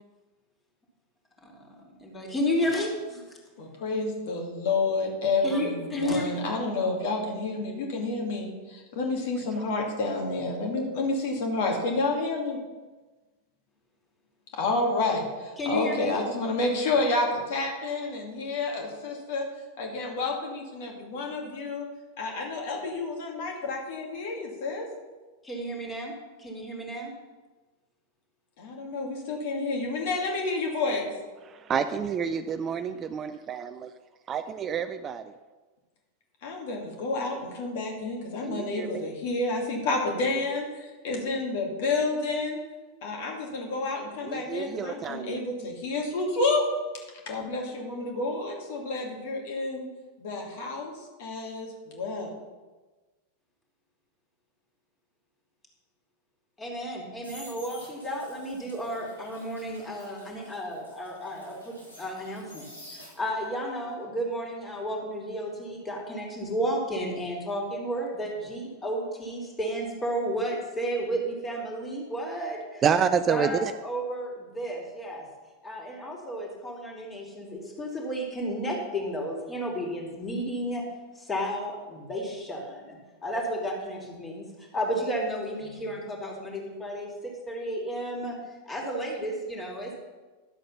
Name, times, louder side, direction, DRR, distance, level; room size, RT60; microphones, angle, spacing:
voice 1, 1.4-3.4 5.4-6.3 15.6-16.2 25.4-27.1 56.6-72.8 73.3-75.2 75.6-80.8 81.1-88.4 88.6-89.9, equal, 15° left, -1 dB, 2.9 m, -32 dB
voice 2, 3.6-12.6 14.5-19.5 19.8-21.9 22.2-24.9 28.6-31.1 36.4-42.6 43.0-46.7 47.3-49.9 50.2-52.3, left 3 dB, 50° left, 1 dB, 2.4 m, -29 dB
voice 3, 31.5-33.9 34.3-35.3 38.4-39.1 44.2-45.4 72.8-73.7, right 7 dB, 25° right, 10 dB, 0.5 m, -28 dB
sound 1, 56.8-63.5 63.9-66.8 67.0-67.4, left 1 dB, 85° left, 4.5 m, -50 dB
11.5 x 7.8 x 5.7 m, 1.2 s
figure-of-eight pair, 90°, 0 cm